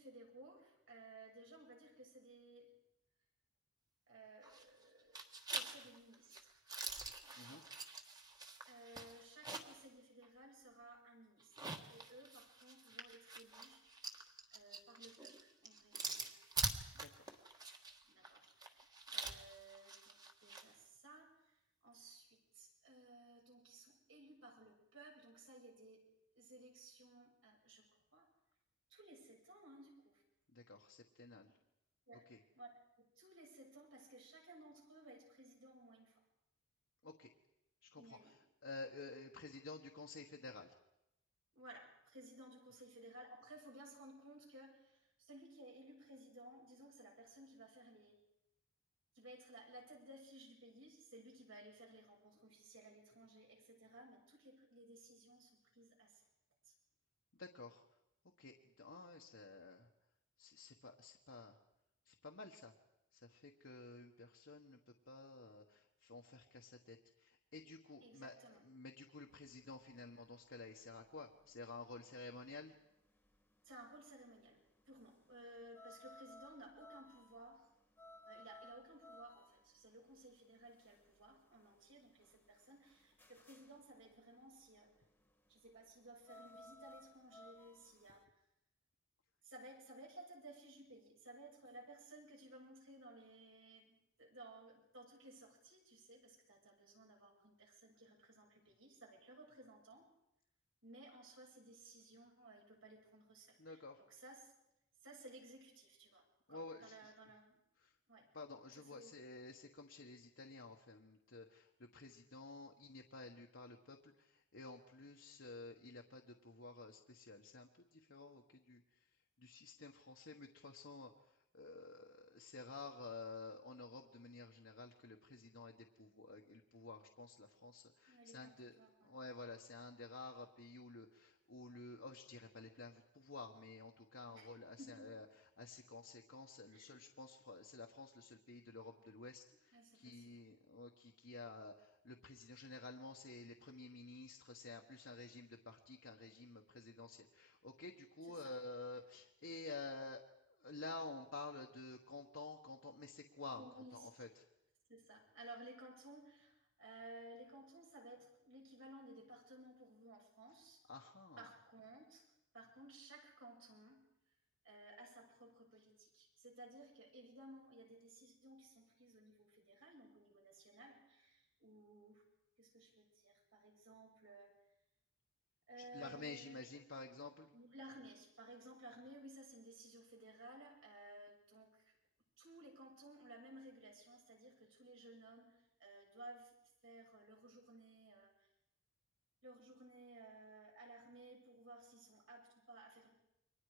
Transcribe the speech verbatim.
fédéraux, euh, déjà on va dire que c'est des, euh, des ministres. Mmh. Euh, chaque conseiller fédéral sera un ministre. Et eux, par contre, vont être élus euh, par le peuple. D'accord. D'accord. Euh, donc déjà ça. Ensuite, euh, donc ils sont élus par le peuple. Donc ça, il y a des élections, euh, je crois, tous les sept ans, hein, du coup. D'accord, septennal. Ouais. Ok. Voilà, tous les sept ans, parce que chacun d'entre eux va être président au moins une fois. Ok, je comprends. Euh, euh, président du Conseil fédéral. Voilà, président du Conseil fédéral. Après, il faut bien se rendre compte que celui qui est élu président, disons que c'est la personne qui va faire les, qui va être la, la tête d'affiche du pays, c'est lui qui va aller faire les rencontres officielles à l'étranger, et cetera. Mais toutes les, les décisions sont prises à sa tête. D'accord. Ok. Ah, c'est pas, c'est pas, c'est pas mal ça. Ça fait qu'une personne ne peut pas euh, en faire qu'à sa tête. Et du coup, ma- mais du coup, le président, finalement, dans ce cas-là, il sert à quoi? Il sert à un rôle cérémonial? C'est un rôle cérémonial, purement. Euh, parce que le président n'a aucun pouvoir. Euh, il a, il a aucun pouvoir, en fait. C'est le Conseil fédéral qui a le pouvoir en entier, donc les sept personnes. Le président, ça va être vraiment si, euh, je sais pas, s'ils doivent faire une visite à l'étranger, s'il y a... Ça va être, ça va être la tête d'affiche du pays. Ça va être la personne que tu vas montrer dans les... Dans, dans toutes les sorties, tu sais, parce que tu as besoin d'avoir une personne qui représente le pays, ça va être le représentant, mais en soi, ces décisions, euh, il ne peut pas les prendre seul. D'accord. Donc ça, ça c'est l'exécutif, tu vois. Quand, ouais, ouais, dans la, dans la... Ouais. Pardon, je vois, c'est comme chez les Italiens, en fait. Le président, il n'est pas élu par le peuple, et en plus, euh, il n'a pas de pouvoir spécial. C'est un peu différent, ok, du, du système français, mais de toute façon... Euh, c'est rare euh, en Europe de manière générale que le président ait des pouvoirs, ait le pouvoir. Je pense que la France, ouais, c'est un de, ouais, voilà, c'est un des rares pays où le, où le, oh, je dirais pas les pleins pouvoirs, mais en tout cas un rôle assez, euh, assez conséquent. Le seul, je pense, c'est la France, le seul pays de l'Europe de l'Ouest ouais, qui, oh, qui, qui a le président. Généralement, c'est les premiers ministres, c'est un, plus un régime de parti qu'un régime présidentiel. Ok, du coup, euh, et euh, là, on parle de canton, canton, mais c'est quoi un canton en fait? C'est ça. Alors les cantons, euh, les cantons, ça va être l'équivalent des départements pour vous en France. Ah ah. Par contre, par contre, chaque canton euh, a sa propre politique. C'est-à-dire qu'évidemment, il y a des décisions qui sont prises au niveau fédéral, donc au niveau national, ou qu'est-ce que je peux dire? Par exemple. Euh, L'armée, j'imagine, par exemple. L'armée, par exemple, l'armée, oui, ça c'est une décision fédérale. Euh, donc, tous les cantons ont la même régulation, c'est-à-dire que tous les jeunes hommes euh, doivent faire leur journée, euh, leur journée euh, à l'armée pour voir s'ils sont aptes ou pas à faire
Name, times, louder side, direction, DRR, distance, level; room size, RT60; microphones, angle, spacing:
voice 1, 0.0-2.8 4.1-5.2 5.6-7.7 8.7-13.8 14.5-16.4 18.1-26.0 26.3-27.8 28.1-28.3 28.9-30.2 32.1-32.7 33.0-36.2 38.0-38.4 41.5-48.2 49.1-56.2 56.6-56.7 68.0-68.6 73.6-77.7 78.3-84.9 85.5-88.2 89.4-100.1 100.8-104.5 105.0-107.6 108.1-108.3 108.8-109.1 128.1-129.1 134.3-134.5 134.8-135.1 136.7-137.0 139.7-140.3 148.3-148.5 153.5-154.2 154.9-160.8 161.4-162.2 162.5-164.0 164.6-172.2 172.6-174.5 175.7-176.7 177.5-182.0 182.4-186.5 186.8-188.5 189.4-193.1, right 1 dB, 75° right, -1 dB, 7.2 m, -58 dB
sound 1, 4.4-4.8 5.1-9.9 10.2-10.3 11.4-20.7, right 3 dB, 20° right, 1.5 m, -46 dB
voice 2, 17.0-17.5 30.5-31.5 32.3-32.4 37.0-37.3 37.9-38.2 38.6-40.7 57.4-57.8 58.4-59.9 60.4-61.6 62.1-62.7 63.1-64.8 65.1-72.7 103.6-104.0 106.5-107.1 107.8-107.9 108.3-118.8 119.4-128.8 129.0-135.2 135.6-150.2 150.5-153.6 153.9-154.4 160.9-161.5 175.9-177.5, left 3 dB, 65° left, 2 dB, 1.3 m, -52 dB
sound 2, 69.3-88.2, left 1 dB, 10° left, 1.5 m, -63 dB
29.5 x 23.5 x 4.9 m, 0.83 s
head